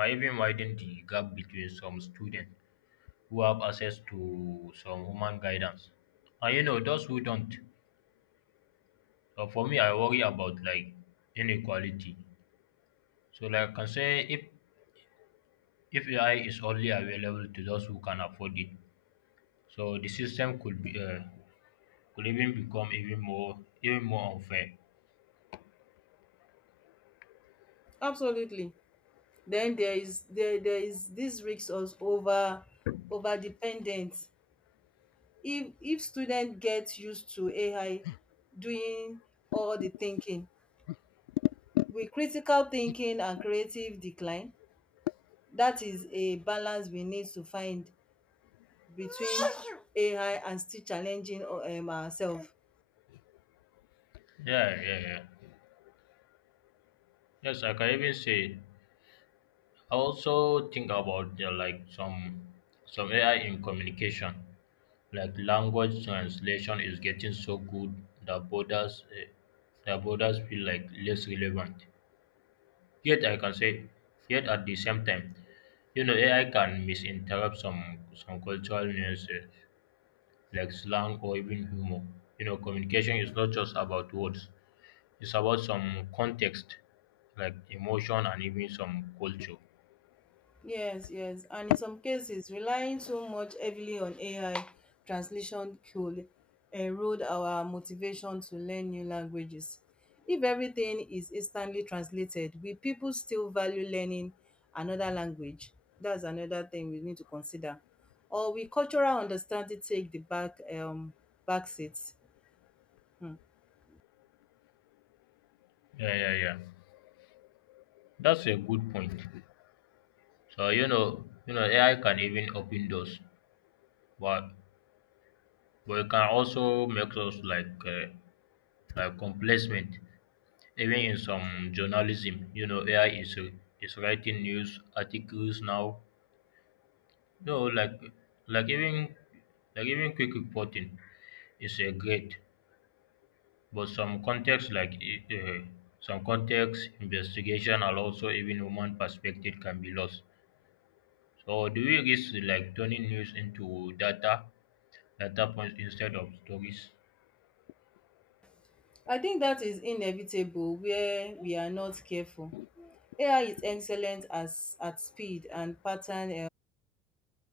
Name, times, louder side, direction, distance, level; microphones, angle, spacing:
voice 1, 0.0-2.5 3.3-5.9 6.4-7.7 9.4-11.0 11.4-12.3 13.4-14.5 15.9-18.8 19.8-21.4 22.2-24.8 25.5-25.6 32.9-33.1 38.1-38.2 39.5-39.9 40.9-41.0 41.4-41.9 45.1-45.2 54.4-55.6 57.4-58.7 59.9-62.6 62.9-64.5 65.1-69.3 69.9-71.9 73.0-73.9 74.3-75.6 76.0-79.5 80.5-84.5 84.8-84.9 85.2-86.8 87.4-89.6 91.7-91.8 115.9-117.0 117.7-117.8 118.2-119.4 120.6-123.2 124.2-124.6 125.9-128.2 128.9-130.0 130.8-136.0 137.4-138.1 138.5-139.1 139.8-142.4 143.7-150.2 151.5-154.5 154.9-156.9 162.5-162.7, left 19 dB, 80° left, 0.6 m, -32 dB
voice 2, 28.0-28.7 29.5-32.6 33.1-34.3 35.4-38.0 38.5-39.2 39.5-40.4 42.0-44.5 45.5-47.9 48.9-52.5 90.6-94.7 95.1-96.3 96.7-99.8 100.3-104.3 104.7-105.7 106.0-107.8 108.3-111.1 111.5-112.0 113.2-113.4 159.1-166.5, left 2 dB, 10° left, 3.3 m, -34 dB
hypercardioid pair, 80°, 12 cm